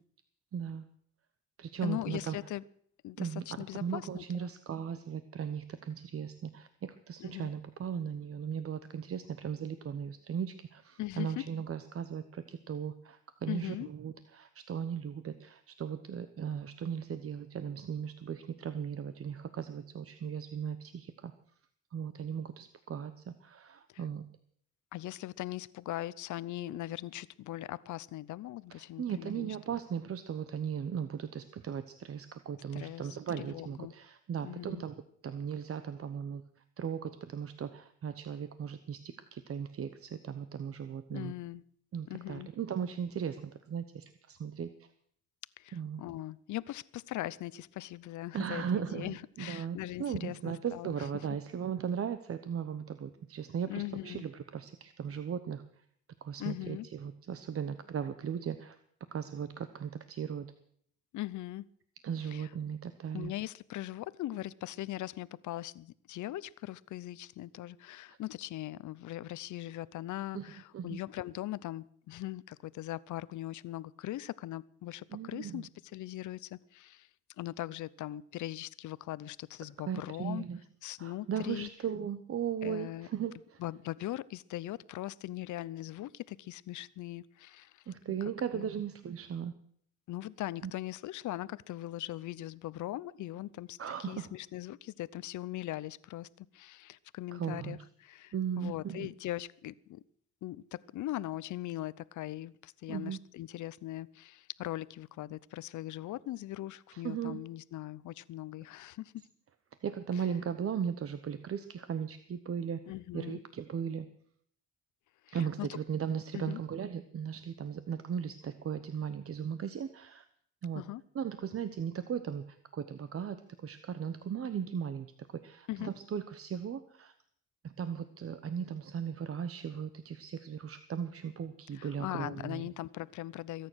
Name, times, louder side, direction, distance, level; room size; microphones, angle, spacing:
voice 1, 0.5-0.8 1.6-2.4 3.2-3.4 3.8-21.3 21.9-24.2 28.7-34.9 35.2-36.4 36.8-41.3 41.9-44.9 45.7-46.0 48.3-55.6 56.2-58.8 59.1-60.5 62.0-63.3 68.1-68.2 70.3-70.5 70.7-71.0 75.1-75.7 79.9-80.6 81.0-83.6 87.9-89.5 90.6-90.7 93.8-94.3 97.3-97.8 98.3-99.1 102.9-103.2 106.9-107.4 109.8-112.8 113.1-114.1 115.3-120.3 120.6-120.8 121.1-127.1 127.6-132.7, right 8 dB, 50° right, 1.0 m, -37 dB
voice 2, 1.8-2.6 3.0-4.5 7.2-7.5 11.0-11.5 13.5-13.9 23.9-24.0 24.9-29.6 32.7-33.1 33.4-33.9 34.4-34.8 41.1-41.6 42.1-42.5 45.6-51.3 53.7-54.2 56.4-56.9 61.1-61.6 62.2-62.5 63.1-77.1 77.4-80.4 80.8-81.7 82.6-83.1 83.6-87.8 88.5-88.7 90.1-100.0 100.4-109.2 112.9-113.4 115.3-115.7 116.3-116.6 120.7-121.0 125.7-125.9 131.7-133.7, left 15 dB, 75° left, 0.7 m, -40 dB
22.0 x 9.4 x 6.3 m
cardioid pair, 90°, 30 cm